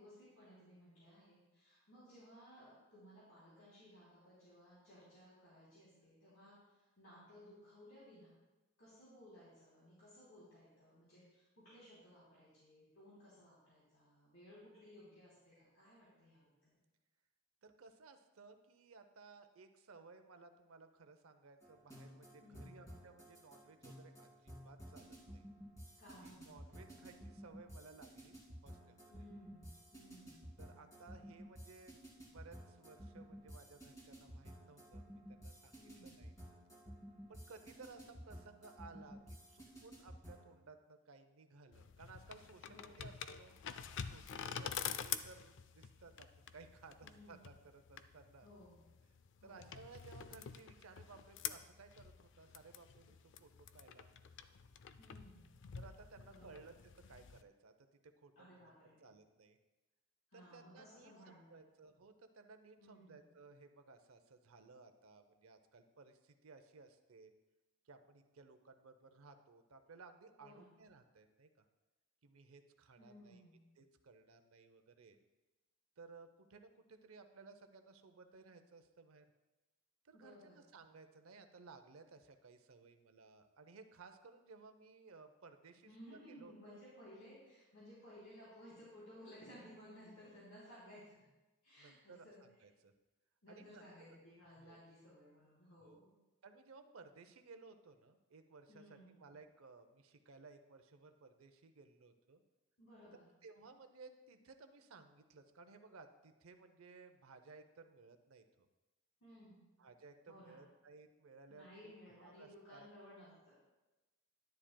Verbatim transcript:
व्यवस्थितपणे त्यांनी म्हटले आहेत. मग जेव्हा तुम्हाला पालकांशी ह्याबाबत जेव्हा चर्चा करायची असते, तेव्हा नातं दुखावल्याविना कसं बोलायचं आणि कसं बोलता येतं? म्हणजे कुठले शब्द वापरायचे, टोन कसा वापरायचा, वेळ कुठली योग्य असते का? काय वाटतं ह्याबद्दल? तर कसं असतं, की आता एक सवय मला तुम्हाला खरं सांगायचं बाहेर म्हणजे घरी आमच्या म्हणजे नॉन-व्हेज वगैरे अजिबात चालत नाही. काय? नॉन-व्हेज खायची सवय मला लागली हॉस्टेलमध्ये. हं, हं. तर आता हे म्हणजे बरेच वर्ष म्हणजे माझ्या घरच्यांना माहीत नव्हतं. मी त्यांना सांगितलं नाही. पण कधी तर असा प्रसंग आला, की चुकून आपल्या तोंडातनं काही निघालं. कारण आजकाल सोशल मीडिया असतं. सोशल मीडियावर तर दिसतात आपण काही खात असताना, करत असताना. हो. तर अशा वेळेला जेव्हा घरचे विचारले, "बापरे! तू असं काय करत होतास? अरे बापरे! मी तो फोटो पाहिला." हं. तर आता त्यांना कळलं त्याचं काय करायचं. आता तिथे खोटं अरे बोलून पण बापरे! चालत नाही. तर हां, मग त्यांना कसं नीट सांभाळलं? समजवायचं. हो, तर त्यांना नीट हं. समजायचं, "हे बघ असं-असं झालं आता." म्हणजे आजकाल परिस्थिती अशी असते, की आपण इतक्या लोकांबरोबर राहतो, तर आपल्याला अगदी हो अडून ना. नाही राहता येत, नाही का? की मी हेच खाणार नाही, मी हं. तेच करणार नाही वगैरे. तर अ, कुठे ना कुठेतरी आपल्याला सगळ्यांना सोबतही राहायचं असतं बाहेर. तर घरच्यांना बरोबर. सांगायचं, "नाही आता लागल्यात अशा काही सवयी मला." आणि हे खास करून जेव्हा मी अ, परदेशी सुद्धा गेलो होतो. म्हणजे पहिले म्हणजे पहिले लपवायचं खोटं बोलायचं आणि मग नंतर त्यांना सांगायचं. नंतर असं सांगायचं. आणि नंतर नंतर सांगायचं, की हां, हो, लागली सवय म्हणून. हो. हो. कारण मी जेव्हा परदेशी गेलो होतो ना, एक वर्षासाठी हं. मला एक अ, मी शिकायला एक वर्षभर परदेशी गेलेलो होतो. तर बरोबर. तेव्हा म्हणजे तिथे तर मी सांगितलंच. कारण हे बघा तिथे म्हणजे भाज्या एकतर मिळत नाहीत हो. हं. भाज्या एकतर हो ना. मिळत नाहीत, मिळाल्यावर नाही खूप मिळत महाग आणि असतात. दुकानजवळ नसतं.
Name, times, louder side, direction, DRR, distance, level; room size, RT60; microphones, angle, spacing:
voice 1, 0.0-8.4 8.8-16.8 22.4-22.8 26.0-26.8 29.1-30.4 35.7-36.2 42.7-43.1 47.0-47.4 48.4-48.8 49.4-49.7 55.0-55.4 56.2-56.6 58.3-59.0 60.3-61.7 62.8-63.2 70.4-70.8 73.0-73.7 80.1-80.6 85.8-91.3 91.6-92.4 93.4-96.1 98.7-99.2 102.8-103.2 109.2-109.6 110.3-110.6 111.5-113.6, equal, 85° left, -9 dB, 3.1 m, -59 dB
voice 2, 17.6-25.5 26.2-29.1 30.6-32.0 32.3-36.3 37.3-43.6 44.0-48.5 49.4-54.1 55.7-56.7 57.1-58.7 59.0-59.6 60.3-67.3 67.9-71.6 72.2-73.4 73.8-75.2 76.0-79.3 80.0-86.8 91.8-92.9 93.5-93.8 94.4-94.8 95.8-96.0 96.4-102.4 103.4-108.7 109.8-111.9 112.2-112.9, right 4 dB, 85° right, 8 dB, 0.7 m, -59 dB
sound 1, 21.6-40.5, equal, 15° left, 2.3 m, -54 dB
sound 2, 41.7-57.4, left 8 dB, 60° left, 0.4 m, -48 dB
10.5 x 10.0 x 2.2 m, 1.0 s
head